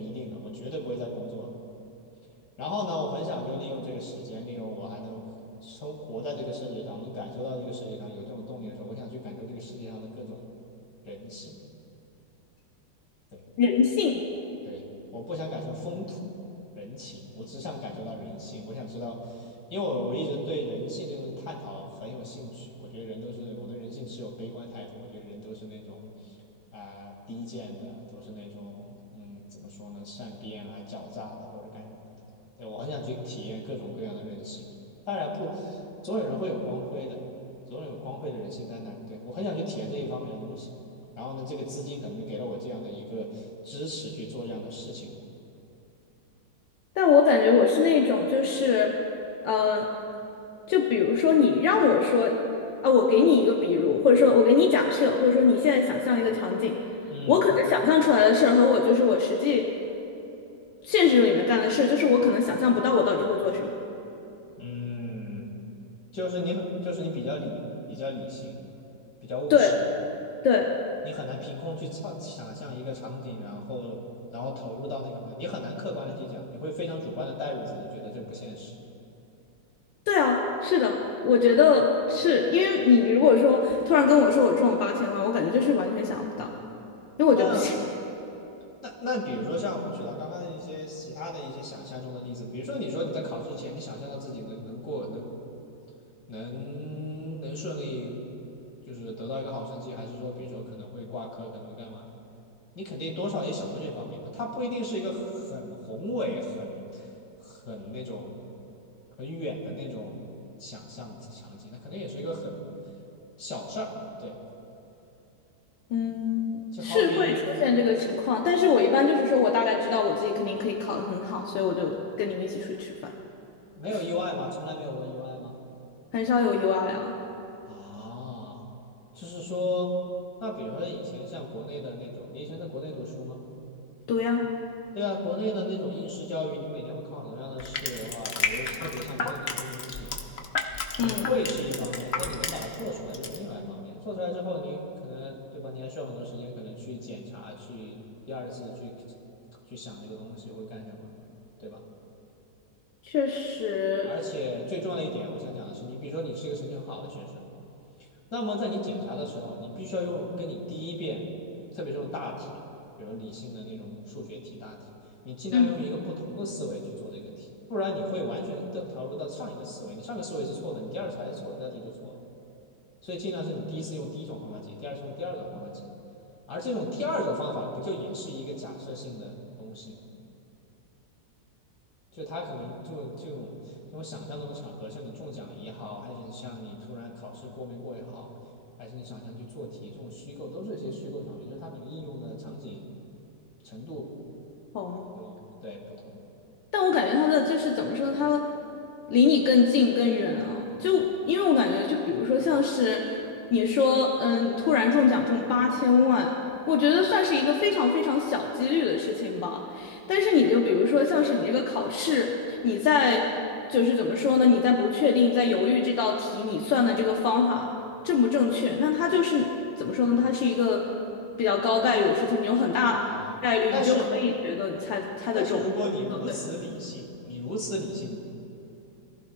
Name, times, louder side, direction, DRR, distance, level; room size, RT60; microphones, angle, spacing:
voice 1, 0.0-1.5 2.6-5.3 5.6-10.5 11.1-11.6 13.3-13.4 14.6-14.8 15.1-16.3 16.8-26.4 26.7-32.1 32.6-34.7 35.1-37.2 37.7-40.7 41.2-45.1 57.1-57.4 64.6-65.6 66.1-68.6 69.2-69.9 71.0-74.0 74.3-78.7 87.3-87.7 88.8-95.3 96.3-98.2 98.9-102.1 102.8-107.0 107.4-108.4 109.2-110.3 110.6-112.6 113.4-113.9 114.2-114.4 116.7-117.5 123.8-125.5 127.7-128.7 129.1-129.9 130.4-133.4 134.9-140.1 141.0-148.0 148.3-148.9 149.7-151.1 151.6-151.8 154.0-157.5 158.3-161.3 161.7-162.7 163.0-164.8 165.2-172.2 173.0-175.7 176.5-180.0 182.1-183.5 183.9-188.3 188.8-192.9 193.6-194.1 195.1-196.0 222.7-223.4 223.7-224.1 225.3-228.2, left 1 dB, 65° left, -1 dB, 2.6 m, -35 dB
voice 2, 13.6-14.2 47.0-48.9 49.4-49.9 50.7-52.4 52.8-56.8 57.3-59.7 60.9-63.7 69.5-69.7 70.4-70.7 80.1-86.5 87.2-87.7 115.9-117.3 117.6-123.1 126.1-127.1 134.1-134.5 141.0-141.3 153.0-154.1 165.5-165.7 194.7-195.0 196.7-198.5 199.1-203.1 203.5-206.3 206.7-213.3 213.7-217.7 218.0-219.5 219.8-220.9 221.4-223.0 223.4-225.6, left 6 dB, 90° left, 0 dB, 1.5 m, -22 dB
Crushing, 137.6-142.9 143.1-143.4, left 5 dB, 50° left, 0.7 m, -31 dB
23.5 x 15.0 x 2.2 m, 2.9 s
omnidirectional pair, 2.0 m